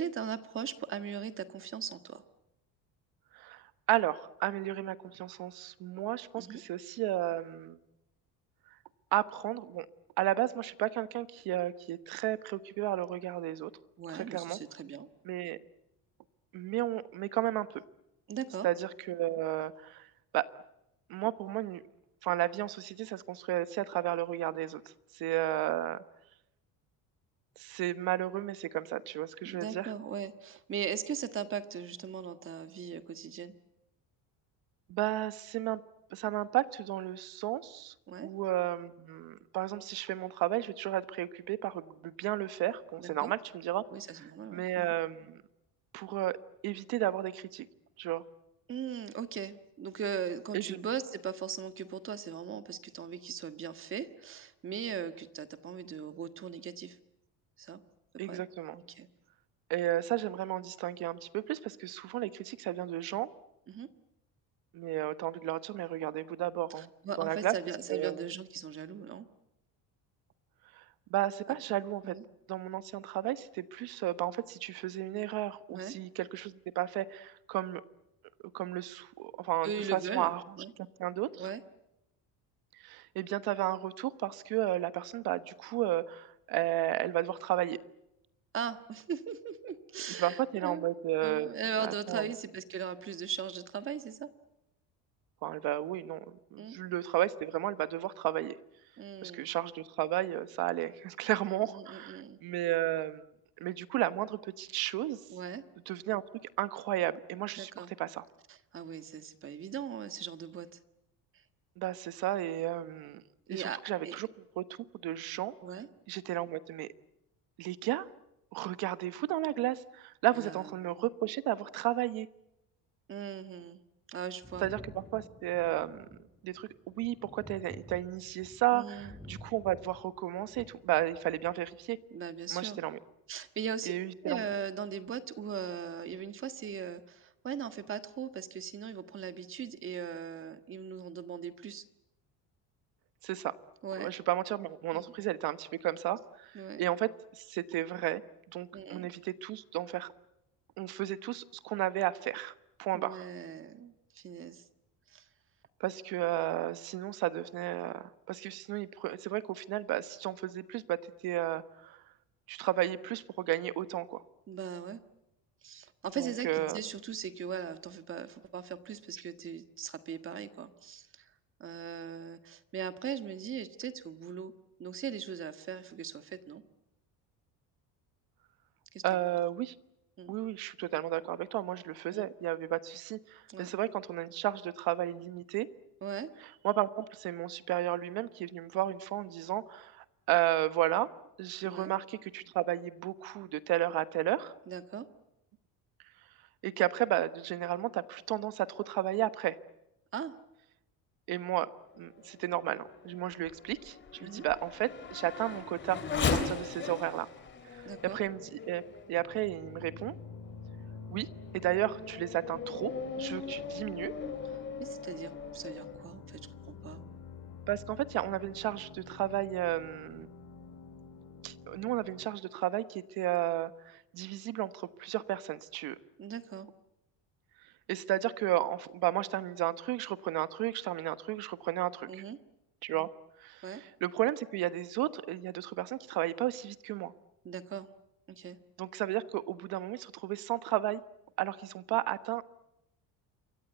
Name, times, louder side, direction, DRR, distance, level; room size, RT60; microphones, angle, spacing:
voice 1, 0.0-2.2 6.3-6.6 14.0-15.1 18.3-18.7 29.4-33.5 38.1-38.3 43.0-43.3 43.9-44.9 48.7-57.0 57.6-57.8 58.2-58.4 58.7-59.1 63.7-63.9 66.8-69.3 72.0-72.2 75.7-75.9 79.6-80.7 81.4-81.6 88.5-90.8 91.2-94.3 96.6-96.8 99.0-99.5 101.5-102.4 105.3-105.6 107.6-107.9 108.5-110.7 113.5-113.8 114.0-114.1 115.6-115.9 120.4-121.1 123.1-123.8 124.1-124.7 128.7-129.1 132.1-132.8 133.3-133.9 134.2-141.8 143.8-144.1 144.9-145.1 146.5-146.8 148.7-149.1 152.9-154.6 155.1-155.2 164.5-165.0 165.6-171.3 171.6-174.5 174.8-176.6 178.9-179.0 180.2-180.3 182.1-182.3 183.5-183.7 186.0-186.3 191.6-191.9 194.7-195.1 200.1-200.3 204.2-204.5 207.8-208.2 214.8-217.0 226.2-226.7 232.1-232.4 233.6-233.8 237.4-237.9 238.3-238.6, right 8 dB, 30° right, 11 dB, 1.6 m, -39 dB
voice 2, 3.3-7.8 9.1-9.9 10.2-13.7 14.1-14.6 15.2-15.6 16.5-17.8 18.6-20.1 20.3-20.4 21.1-21.8 22.2-24.8 25.1-26.0 27.6-29.9 34.9-35.8 36.1-37.9 38.2-43.8 44.2-45.4 45.9-46.4 46.6-47.7 48.0-48.2 50.5-50.8 58.2-58.7 59.7-63.3 64.7-66.9 67.2-67.5 67.9-68.1 70.7-70.8 71.1-72.1 72.5-77.8 78.5-80.4 81.0-81.5 82.7-87.8 90.2-91.5 91.8-92.3 95.4-98.6 99.2-103.3 103.6-105.2 105.9-106.2 106.6-108.2 111.8-113.2 113.5-114.3 114.6-114.7 115.0-115.5 116.1-116.9 117.6-118.1 118.5-122.3 124.6-126.1 126.4-132.0 132.5-133.0 133.8-134.4 143.2-143.5 144.0-148.2 148.5-150.1 150.8-152.5 152.8-153.3 155.8-161.0 161.2-162.0 162.5-164.2 166.2-166.8 179.0-179.7 180.3-185.7 186.6-191.1 191.4-194.5 196.6-199.6 201.3-201.7 201.9-206.0 206.3-207.3 207.7-210.2 211.1-211.3 211.5-214.1 217.7-220.3 221.4-226.0 227.9-232.2 232.8-233.1 233.4-237.1 238.8-241.0 241.4-242.4, right 15 dB, 70° right, 14 dB, 1.3 m, -33 dB
Thunder, 124.4-131.8 132.9-133.0, left 1 dB, ahead, 4.7 m, -51 dB
Race car auto racing / Accelerating revving vroom, 201.9-209.9 210.5-210.6 211.2-216.0, left 5 dB, 30° left, 3.5 m, -39 dB
sound 1, 209.2-222.2, left 4 dB, 55° left, 4.8 m, -48 dB
28.0 x 23.5 x 8.1 m, 0.86 s
cardioid pair, 170°, 39 cm